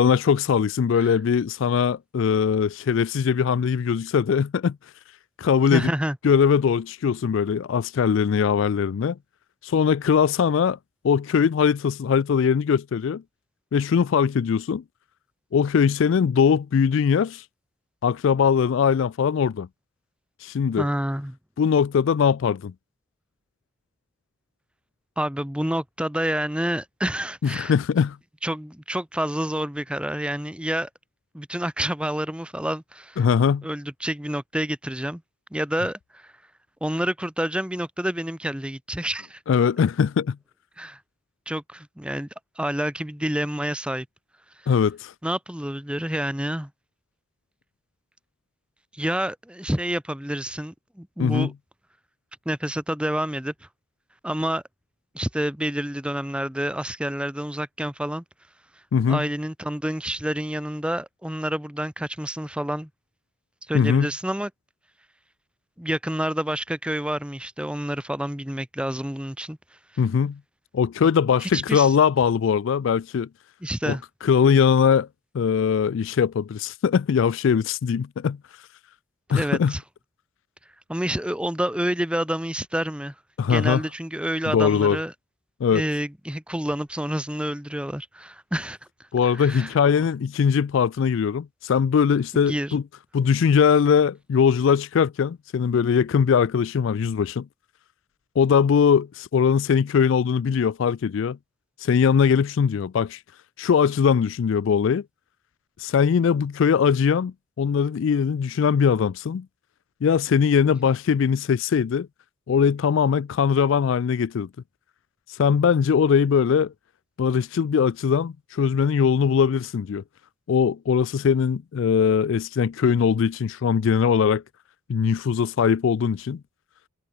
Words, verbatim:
Bana çok sağlıksın, böyle bir sana e, şerefsizce bir hamle gibi gözükse de kabul edip göreve doğru çıkıyorsun böyle askerlerine, yaverlerine. Sonra kral sana o köyün haritası, haritada yerini gösteriyor. Ve şunu fark ediyorsun. O köy senin doğup büyüdüğün yer. Akrabaların, ailen falan orada. Şimdi Ha. bu noktada ne yapardın? Abi bu noktada yani çok çok fazla zor bir karar. Yani ya bütün akrabalarımı falan Aha. öldürecek bir noktaya getireceğim ya da onları kurtaracağım, bir noktada benim kelle gidecek. Evet. Çok yani alaki bir dilemmaya sahip. Evet. Ne yapılabilir yani? Ya şey yapabilirsin, Hı hı. bu fitne fesata devam edip ama işte belirli dönemlerde askerlerden uzakken falan Hı hı. ailenin, tanıdığın kişilerin yanında onlara buradan kaçmasını falan Hı hı. söyleyebilirsin ama yakınlarda başka köy var mı, işte onları falan bilmek lazım bunun için. Hı hı. O köy de başka Hiçbir s- krallığa bağlı bu arada. Belki o işte k- kralın yanına e, iş yapabilirsin. Yavşayabilirsin diyeyim. evet, ama işte o da öyle bir adamı ister mi? Genelde Aha. çünkü öyle Doğru doğru. adamları Evet. e, kullanıp sonrasında öldürüyorlar. Bu arada hikayenin ikinci partına giriyorum. Sen böyle işte Gir. bu, bu düşüncelerle yolculuğa çıkarken senin böyle yakın bir arkadaşın var, yüzbaşın. O da bu oranın senin köyün olduğunu biliyor, fark ediyor. Senin yanına gelip şunu diyor. Bak şu şu açıdan düşün diyor bu olayı. Sen yine bu köye acıyan, onların iyiliğini düşünen bir adamsın. Ya senin yerine başka birini seçseydi orayı tamamen kan revan haline getirdi. Sen bence orayı böyle barışçıl bir açıdan çözmenin yolunu bulabilirsin diyor. O orası senin e, eskiden köyün olduğu için, şu an genel olarak bir nüfuza sahip olduğun için.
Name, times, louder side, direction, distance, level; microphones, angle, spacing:
voice 1, 0.0-4.8 5.4-5.9 6.2-9.2 9.6-10.8 11.0-13.2 13.7-14.8 15.5-17.4 18.0-19.7 20.4-20.9 21.6-22.7 27.4-28.2 33.2-33.7 39.5-40.4 44.7-45.1 51.2-51.5 58.9-59.2 63.7-64.1 70.0-70.4 70.7-73.3 73.9-74.0 74.2-75.1 75.3-78.4 79.3-79.7 83.4-83.8 84.5-85.0 85.6-85.8 89.1-92.8 93.1-97.5 98.4-101.4 101.8-103.2 103.6-105.0 105.8-109.5 110.0-112.1 112.5-114.5 115.3-116.7 117.2-120.0 120.5-124.4 124.9-126.4, left 7 dB, 60° left, 0.3 m, -21 dB
voice 2, 5.7-6.2 20.8-21.4 25.2-27.7 28.4-30.9 31.3-33.3 33.6-35.2 35.5-36.3 36.8-39.4 40.8-41.0 41.5-42.3 42.6-44.1 44.6-44.7 45.2-46.7 48.9-51.5 52.4-53.5 54.2-54.6 55.1-58.2 59.1-62.9 63.7-64.5 65.8-69.6 71.4-71.9 73.6-74.0 79.3-79.8 80.9-83.1 83.5-85.1 85.7-88.8 89.2-89.7 90.0-90.1 92.3-92.8 110.6-110.7, right 1 dB, 5° right, 1.2 m, -28 dB
head